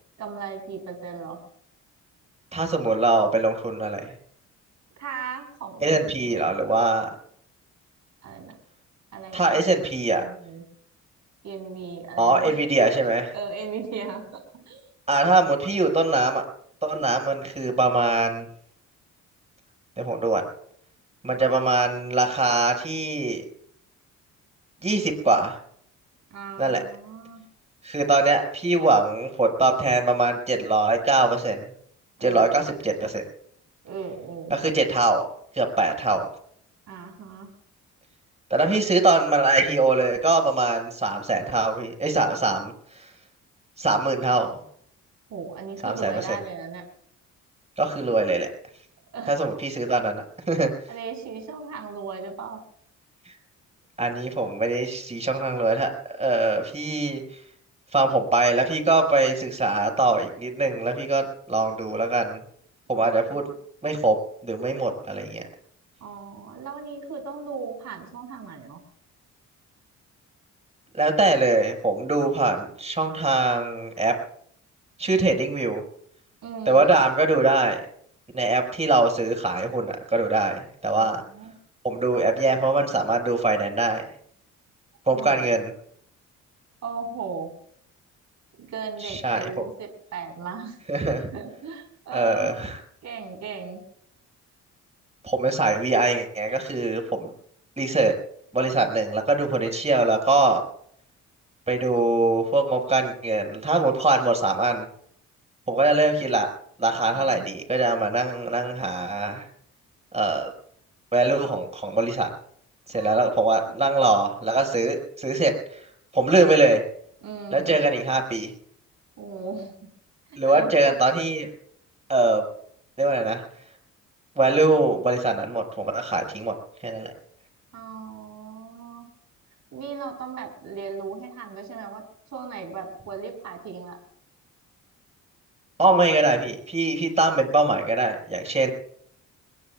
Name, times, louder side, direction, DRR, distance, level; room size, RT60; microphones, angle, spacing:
voice 1, 0.2-1.4 5.0-6.4 8.2-8.5 9.1-9.8 10.1-10.6 11.4-12.6 13.3-14.8 26.3-27.4 32.2-32.9 33.8-34.6 36.9-37.5 45.3-46.8 49.1-49.3 50.9-52.6 62.9-63.5 66.0-68.8 76.4-77.0 80.9-81.5 85.1-85.6 86.8-87.5 88.5-92.6 93.0-93.8 107.1-107.5 113.0-113.8 117.2-117.8 119.2-119.9 120.3-121.0 127.7-129.1 129.7-132.0 132.3-134.0 138.6-138.7, right 6 dB, 65° right, 4 dB, 5.0 m, -36 dB
voice 2, 2.5-4.1 5.8-7.1 9.3-10.2 12.2-13.3 15.1-16.4 16.8-18.5 20.0-20.4 21.2-23.4 24.8-25.6 26.6-26.8 27.8-31.7 32.2-33.2 34.5-35.3 35.5-36.3 38.5-43.1 43.8-44.6 45.8-46.4 47.8-48.5 49.3-50.7 53.3-53.4 54.0-55.9 56.2-57.2 57.9-62.4 62.9-63.4 63.8-64.2 64.4-65.4 70.9-74.1 75.0-75.8 76.7-77.8 78.3-81.2 81.8-84.1 85.1-85.7 89.1-89.5 90.9-91.2 92.1-92.7 95.2-97.3 97.8-98.1 98.5-100.6 101.7-104.9 105.7-106.5 106.8-109.5 110.1-110.5 111.1-112.3 112.9-115.9 116.1-116.8 117.5-118.5 120.4-121.5 122.1-122.4 123.0-123.4 124.4-126.5 126.8-127.1 135.8-138.7, right 2 dB, 20° right, 5 dB, 5.5 m, -22 dB
27.0 x 21.5 x 2.4 m, 0.65 s
cardioid pair, 90°, 30 cm